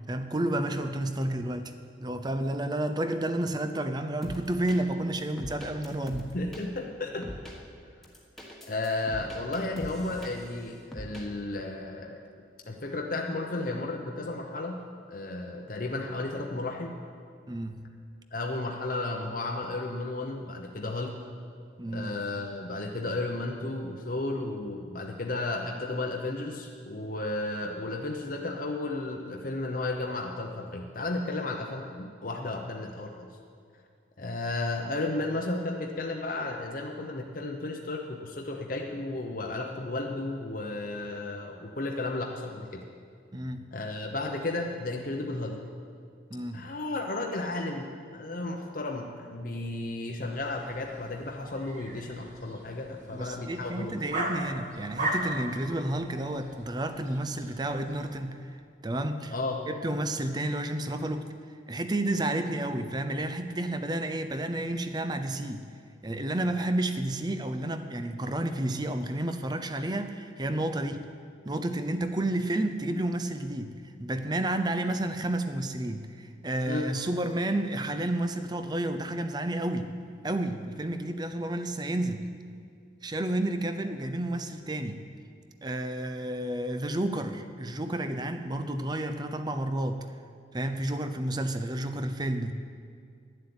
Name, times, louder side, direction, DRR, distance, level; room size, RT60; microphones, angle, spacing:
voice 1, 0.1-1.7 2.0-6.3 17.5-17.9 21.8-22.1 43.3-43.7 46.3-46.7 53.1-58.4 58.8-59.3 59.7-61.3 61.7-65.7 66.0-71.1 71.5-79.9 80.2-82.3 83.0-85.1 85.6-90.1 90.5-92.5, right 1 dB, 20° right, 9 dB, 0.6 m, -31 dB
sound 1, 4.2-4.8 5.1-6.6 7.2-7.6 8.0-10.6 10.9-11.2, left 1 dB, ahead, 1.4 m, -42 dB
voice 2, 6.3-7.3 8.6-12.2 12.7-14.8 15.1-17.0 18.3-21.2 21.9-33.3 34.2-42.8 43.7-45.6 46.5-54.0 59.3-59.6 76.7-76.9, left 2 dB, 45° left, 1 dB, 0.9 m, -33 dB
sound 2, 50.3-58.1, right 1 dB, 40° right, 1.8 m, -38 dB
11.5 x 7.7 x 8.8 m, 2.2 s
head